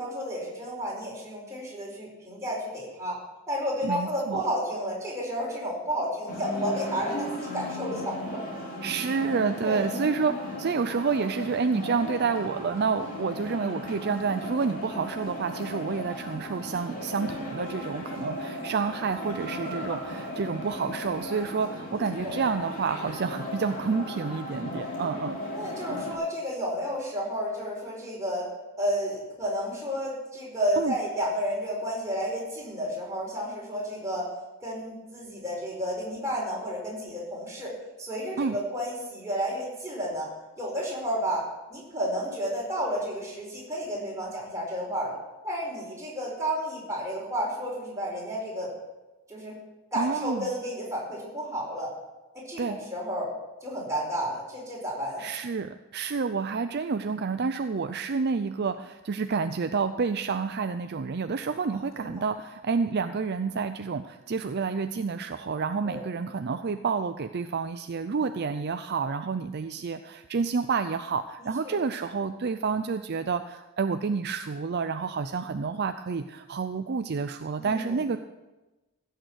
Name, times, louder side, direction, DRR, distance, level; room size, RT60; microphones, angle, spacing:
voice 1, 0.0-3.2 3.5-8.2 9.6-10.0 21.9-22.3 25.0-25.1 25.5-28.5 28.8-34.3 34.6-37.7 38.0-40.3 40.6-45.1 45.4-48.7 49.3-49.5 49.9-51.9 52.3-53.3 53.6-55.2 61.7-62.1 65.8-66.0 71.4-71.8 77.6-78.0, equal, 15° right, -4 dB, 4.6 m, -31 dB
voice 2, 3.8-4.4 8.8-25.4 30.8-30.9 38.4-38.6 49.9-50.5 52.6-52.8 55.2-78.2, right 5 dB, 50° right, 9 dB, 0.5 m, -29 dB
sound 1, 6.3-26.1, left 1 dB, 40° left, 3.5 m, -36 dB
15.5 x 6.7 x 7.9 m, 1.1 s
head